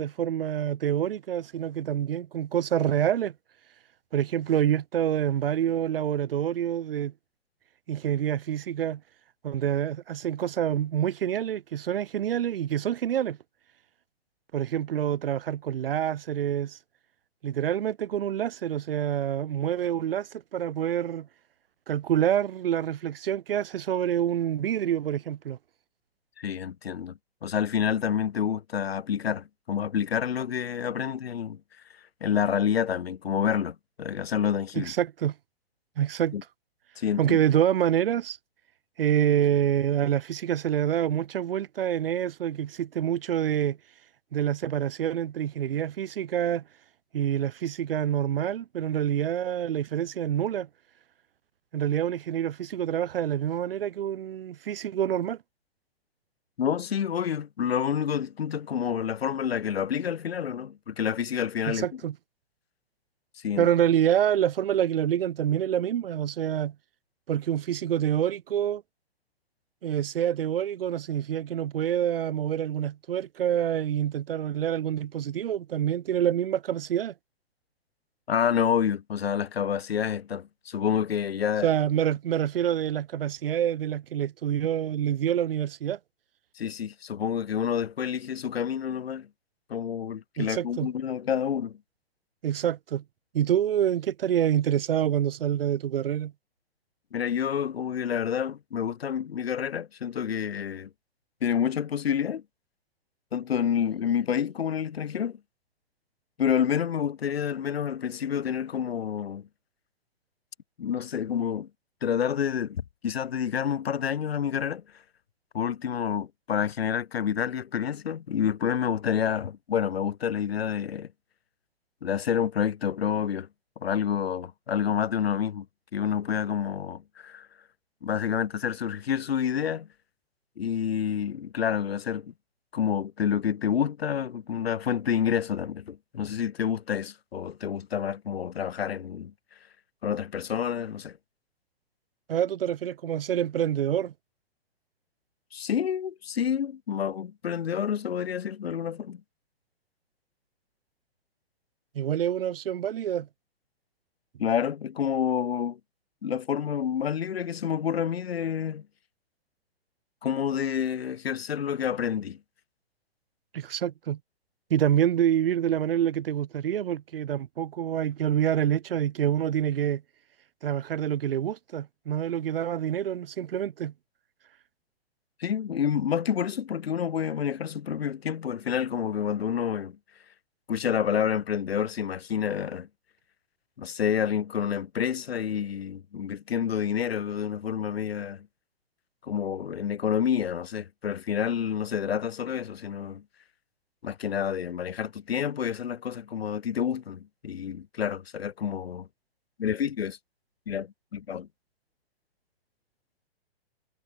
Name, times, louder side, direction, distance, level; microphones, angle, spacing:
voice 1, 0.0-3.3 4.1-7.1 7.9-9.0 9.4-13.4 14.5-16.8 17.4-21.3 21.9-25.6 34.7-35.3 36.0-36.4 37.2-38.4 39.0-43.8 44.3-46.6 47.1-50.7 51.7-55.4 61.7-62.2 63.6-66.8 67.3-68.8 69.8-77.1 81.6-86.0 90.4-90.9 92.4-93.0 93.3-96.3 142.3-144.1 152.0-153.3 163.5-164.2 164.7-170.0 170.6-173.9, right 10 dB, 60° right, 2.1 m, -27 dB
voice 2, 26.4-31.6 32.2-34.9 36.3-36.4 37.0-37.4 56.6-61.9 63.4-63.7 78.3-81.7 86.6-89.3 89.7-91.8 97.1-100.9 101.4-102.4 103.3-105.4 106.4-109.4 110.8-111.7 112.0-114.8 115.5-121.1 122.0-123.5 123.8-125.7 125.9-127.5 128.0-129.9 130.6-132.3 132.7-139.3 140.0-141.2 145.5-149.2 154.4-155.8 156.2-158.8 160.2-162.4 175.4-180.0 180.7-182.9 183.8-188.5 189.3-193.2 194.0-199.1 199.6-200.2 200.7-201.5, left 8 dB, 70° left, 2.1 m, -28 dB
hypercardioid pair, 125°, 32 cm